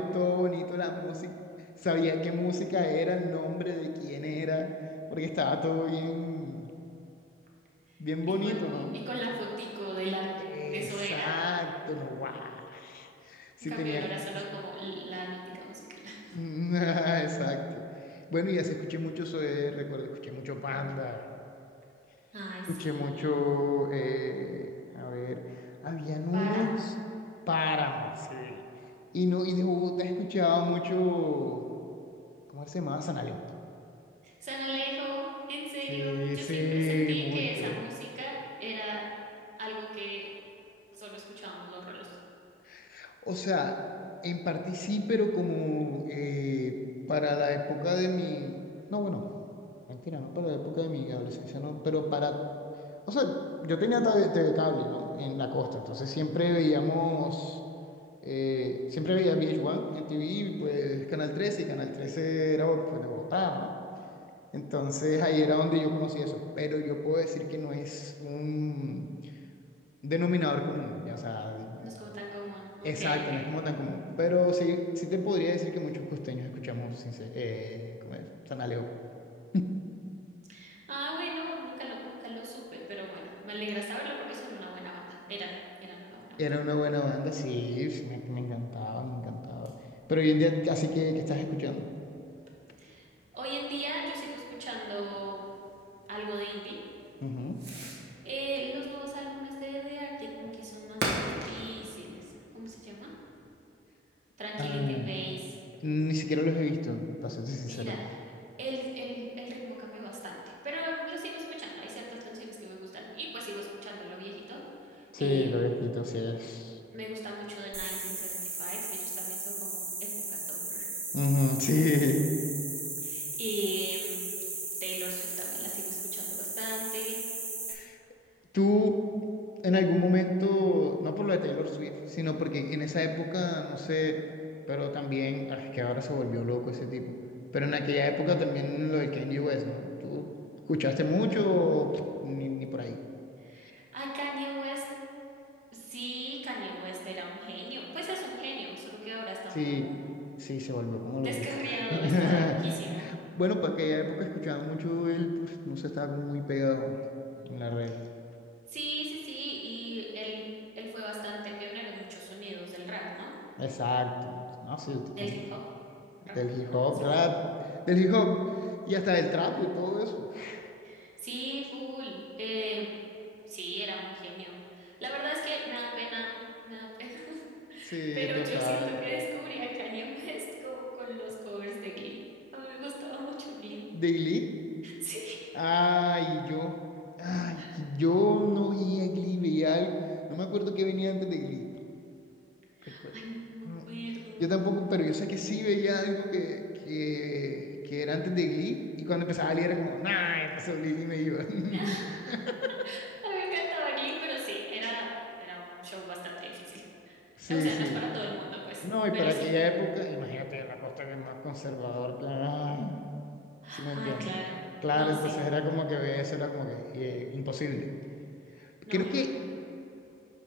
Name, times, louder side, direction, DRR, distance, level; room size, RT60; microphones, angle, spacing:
voice 1, 0.0-1.3 1.8-4.7 5.1-6.7 8.0-8.9 10.5-14.1 16.3-17.8 18.3-21.2 22.7-26.7 27.5-28.6 29.1-31.7 32.5-33.4 35.9-37.7 42.7-43.7 44.2-46.8 47.1-48.6 48.9-49.2 49.9-52.4 53.1-57.6 58.2-63.7 64.5-69.1 70.0-71.9 72.8-78.9 79.5-79.7 86.4-89.7 90.1-91.9 97.2-97.6 104.6-105.1 105.8-108.0 115.1-116.8 121.1-122.3 127.7-128.0 128.5-129.0 129.6-134.2 134.7-137.1 137.5-140.3 140.7-143.0 149.5-149.9 150.4-151.4 151.9-152.6 153.0-157.0 157.4-158.0 163.6-165.4 166.3-167.4 167.9-170.7 177.8-178.9 183.9-184.5 185.5-186.8 187.2-189.9 190.3-191.7 192.9-193.1 193.6-193.8 194.4-202.0 202.3-202.7 207.4-208.0 208.8-213.0 213.8-214.3 214.8-217.9 218.9-219.3, left 2 dB, 50° left, 7 dB, 0.4 m, -30 dB
voice 2, 8.2-11.4 13.6-16.4 22.3-23.3 26.3-26.8 34.2-39.0 39.6-40.3 41.0-42.1 71.8-73.5 80.5-86.4 92.8-93.1 93.3-95.5 96.1-96.8 98.2-102.3 102.5-103.1 104.4-105.6 107.6-108.2 108.6-114.6 114.9-115.6 116.9-120.9 123.0-124.2 124.8-127.2 143.4-144.8 145.7-150.0 151.2-153.1 157.8-157.9 158.7-160.5 160.8-163.3 165.1-165.6 166.3-166.4 166.7-166.8 170.8-172.9 173.5-176.3 176.6-177.4 177.7-182.2 182.5-183.9 184.8-185.5 187.5-187.7 192.8-194.5 201.7-202.4 202.8-205.1 205.4-207.2 207.5-208.9 209.1-209.3 213.6-214.6 214.9-215.4 218.5-218.6 218.9-219.3, right 1 dB, 40° right, -1 dB, 1.0 m, -38 dB
Fireworks, 88.9-103.5, right 1 dB, 65° right, 1.4 m, -44 dB
sound 1, 117.7-127.7, right 3 dB, 15° right, 0.7 m, -36 dB
11.5 x 4.9 x 3.0 m, 2.8 s
head